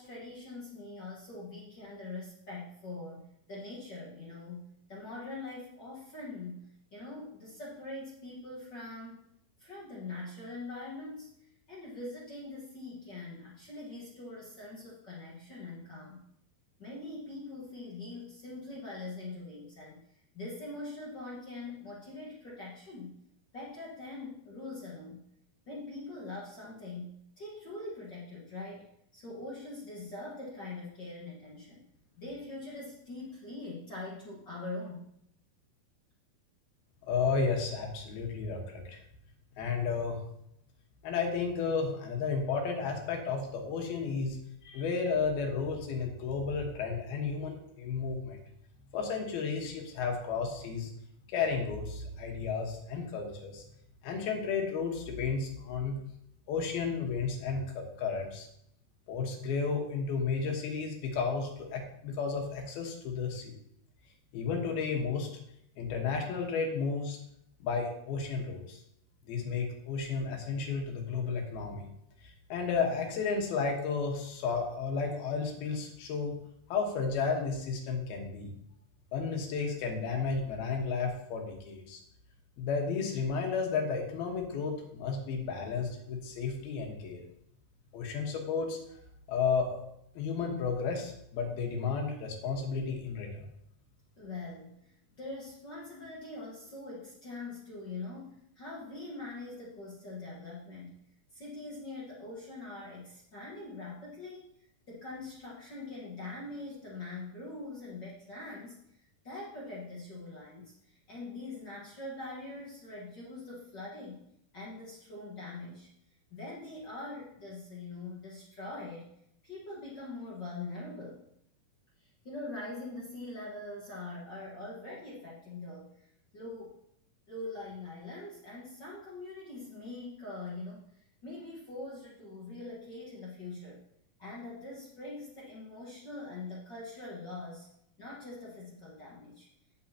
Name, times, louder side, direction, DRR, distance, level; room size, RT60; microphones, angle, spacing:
voice 1, 0.0-3.2 3.5-9.2 9.6-16.2 16.8-23.2 23.5-25.2 25.7-31.8 32.2-35.1 94.2-101.0 101.3-104.5 104.9-114.2 114.5-115.9 116.3-119.1 119.4-121.2 122.0-126.1 126.3-126.7 127.3-133.8 134.2-137.7 138.0-139.5, left 2 dB, 60° left, -6 dB, 1.1 m, -43 dB
voice 2, 37.1-39.0 39.6-40.2 41.0-48.4 48.9-50.9 51.3-53.6 54.0-56.0 56.5-58.5 59.1-63.5 64.3-65.3 65.8-67.2 67.6-68.8 69.3-71.9 72.2-76.3 76.7-78.5 79.1-82.0 82.6-87.2 87.9-88.8 89.3-89.8 90.2-93.5, left 5 dB, 80° left, 2 dB, 3.2 m, -33 dB
15.0 x 6.3 x 2.9 m, 0.75 s
omnidirectional pair, 4.4 m